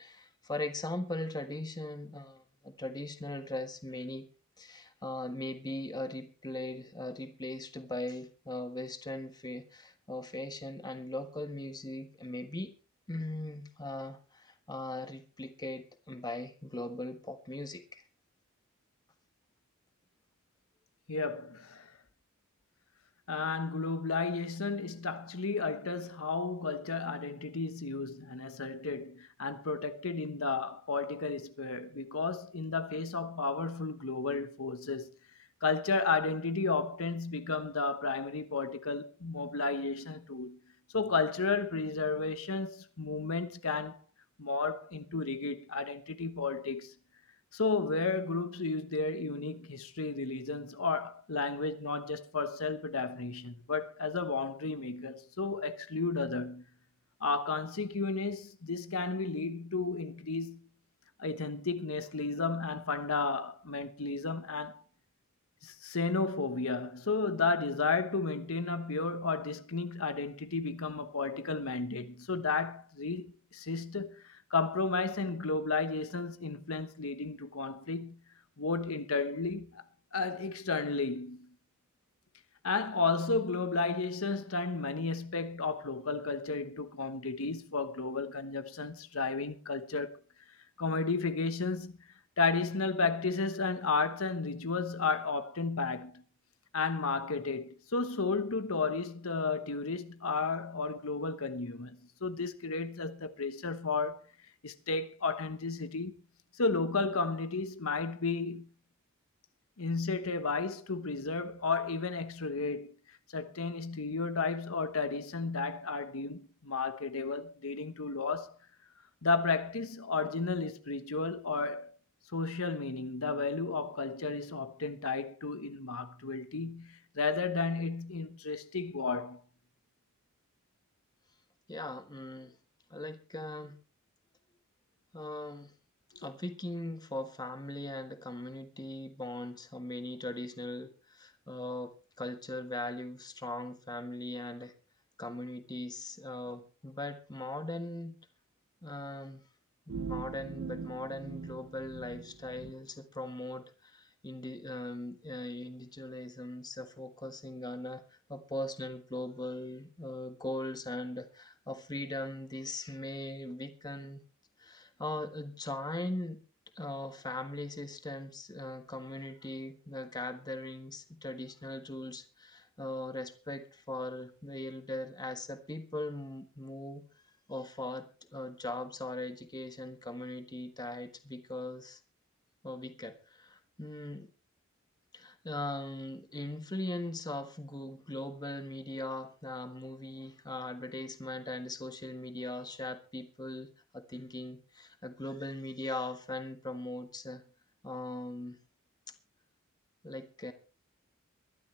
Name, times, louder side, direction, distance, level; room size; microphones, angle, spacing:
voice 1, 0.0-4.3 4.6-12.7 13.1-18.0 131.7-132.6 132.9-133.8 135.1-135.7 136.1-144.7 145.2-148.3 148.8-149.4 149.9-158.0 158.3-164.2 164.6-166.4 166.7-177.0 177.5-182.0 182.6-184.3 185.1-193.7 193.9-197.4 197.8-198.6 200.0-200.5, left 1 dB, 20° left, 1.5 m, -40 dB
voice 2, 21.1-21.9 23.3-35.1 35.6-40.6 40.9-44.0 44.4-46.9 47.5-56.6 57.2-60.7 61.2-64.8 65.6-78.2 78.6-79.8 80.1-81.5 82.6-90.2 90.8-91.9 92.4-96.2 96.7-104.3 104.6-106.1 106.5-108.7 109.8-112.9 113.3-118.6 119.2-122.0 122.3-129.4, left 4 dB, 80° left, 1.2 m, -33 dB
sound 1, 149.9-152.7, right 4 dB, 65° right, 0.7 m, -41 dB
23.0 x 12.0 x 3.3 m
head